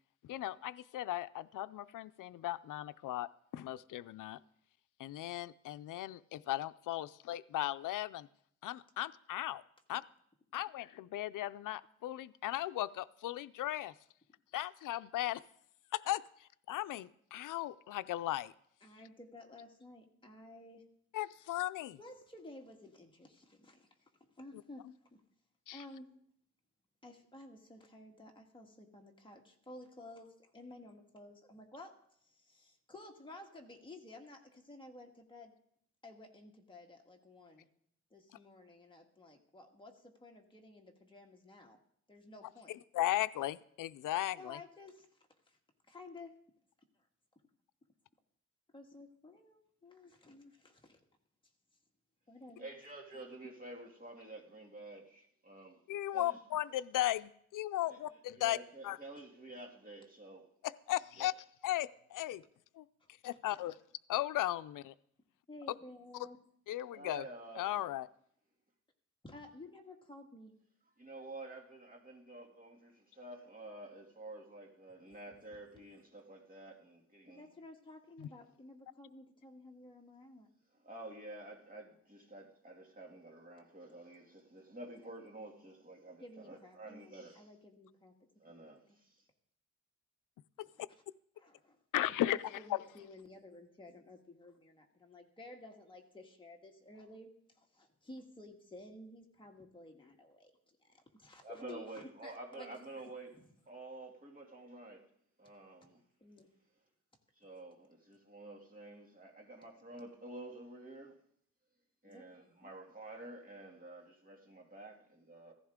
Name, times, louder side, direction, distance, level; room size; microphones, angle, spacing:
voice 1, 0.3-4.4 5.0-8.3 8.6-9.6 9.9-10.0 10.5-13.9 14.5-15.4 15.9-16.2 16.7-18.5 21.1-22.0 25.7-25.8 42.9-44.6 55.9-58.6 58.8-59.0 60.6-61.3 61.6-62.4 62.8-62.9 63.2-63.7 64.1-64.9 66.7-67.2 67.6-68.1 78.2-78.3 90.6-90.7 91.9-92.4, left 14 dB, 85° left, 0.5 m, -36 dB
voice 2, 18.8-20.9 22.0-24.1 24.4-25.2 25.7-26.2 27.0-35.5 36.0-37.7 38.1-41.8 42.1-42.7 44.4-45.1 45.5-45.6 45.9-46.3 48.7-51.0 52.3-52.7 53.1-53.2 63.0-63.1 63.5-63.6 65.5-66.4 69.2-70.5 77.3-80.5 86.2-88.1 90.6-90.8 91.3-91.8 92.2-102.9 103.4-103.5 106.2-106.5 112.0-112.3 112.6-112.7, left 2 dB, 15° left, 1.7 m, -54 dB
voice 3, 52.6-55.8 56.1-56.4 57.9-60.5 61.1-61.3 66.9-67.9 71.0-77.5 80.8-87.5 88.4-89.2 101.4-103.3 103.7-105.1 105.4-106.0 107.4-111.2 112.0-115.5, right 2 dB, 25° right, 2.6 m, -50 dB
16.0 x 15.0 x 3.7 m
wide cardioid pair, 135°, 31 cm